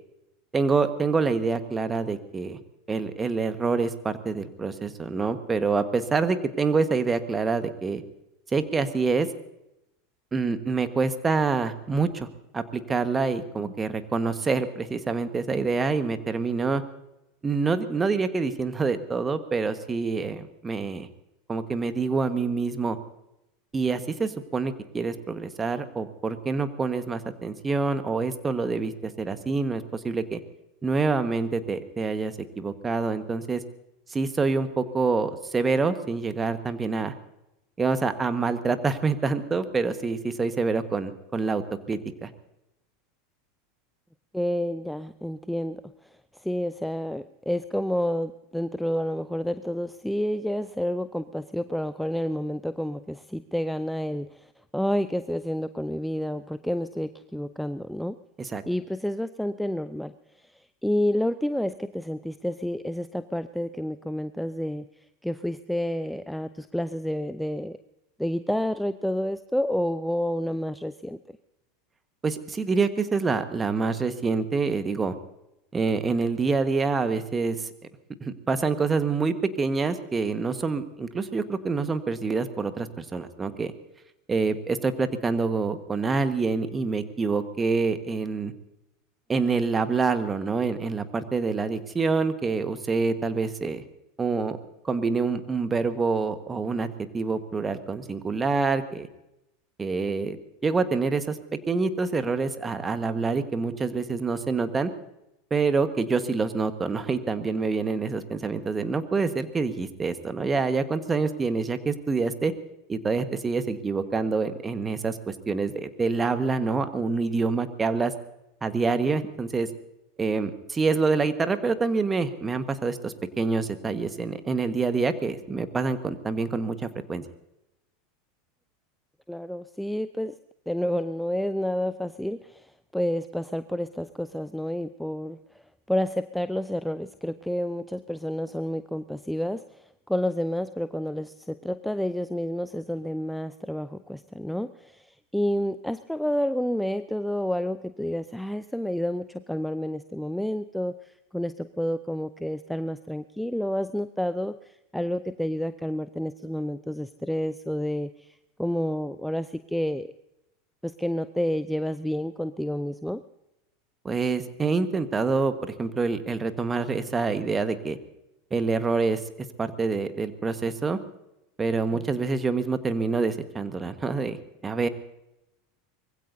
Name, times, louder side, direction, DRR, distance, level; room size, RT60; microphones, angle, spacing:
voice 1, 0.5-2.6 2.9-8.0 8.5-9.3 10.3-12.3 12.5-16.8 17.4-21.1 21.5-23.0 23.7-30.4 30.8-33.6 34.1-37.1 37.8-42.3 58.4-58.6 72.2-75.1 75.7-77.7 78.2-83.7 84.3-88.5 89.3-93.8 94.2-94.6 94.8-96.9 97.1-99.1 99.8-104.9 105.5-112.5 112.9-118.1 118.6-119.7 120.2-127.2 164.0-168.0 168.5-171.0 171.6-174.9, right 4 dB, 20° right, 9 dB, 1.5 m, -26 dB
voice 2, 44.3-58.2 58.7-64.9 65.2-67.8 68.2-71.4 129.3-130.4 130.7-135.6 135.9-160.1 160.8-163.2 171.9-172.0, equal, ahead, 13 dB, 0.5 m, -29 dB
24.5 x 21.5 x 2.7 m, 0.90 s
figure-of-eight pair, 80°, 0 cm